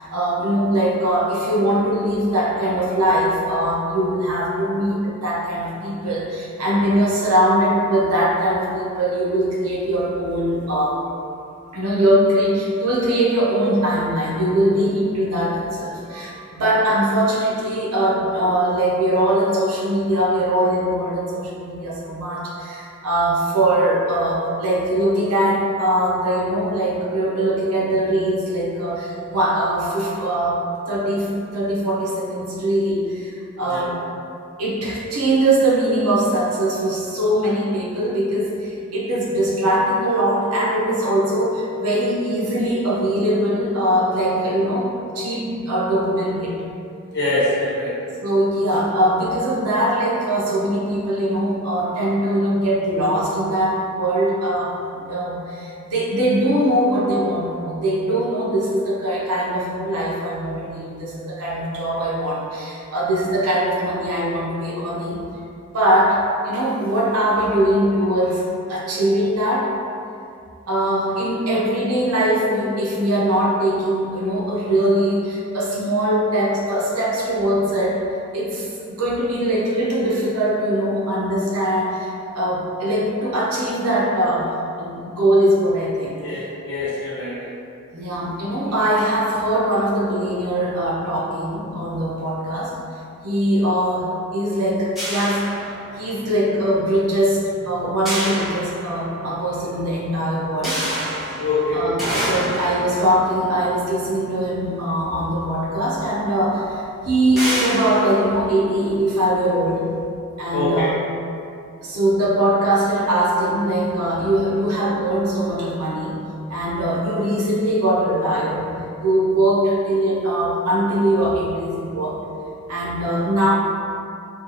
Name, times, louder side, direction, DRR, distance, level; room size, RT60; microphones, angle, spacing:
voice 1, 0.0-11.0 11.7-34.0 34.6-46.5 48.2-65.2 65.7-68.4 68.7-69.7 70.7-78.1 78.3-84.5 84.8-86.4 87.9-92.8 93.2-94.1 94.3-95.5 96.0-100.8 101.7-109.8 110.4-110.9 111.8-116.1 116.5-118.7 119.0-122.2 122.7-123.5, right 1 dB, 80° right, -5 dB, 0.7 m, -21 dB
voice 2, 47.1-47.9 86.1-87.3 101.4-101.8 110.5-110.9, left 2 dB, 50° left, -9 dB, 1.0 m, -23 dB
sound 1, 95.0-96.3 98.1-99.3 100.6-105.1 106.0-106.1 106.5-106.7 107.4-109.3, equal, ahead, 0.8 m, -28 dB
2.7 x 2.4 x 3.9 m, 2.5 s
head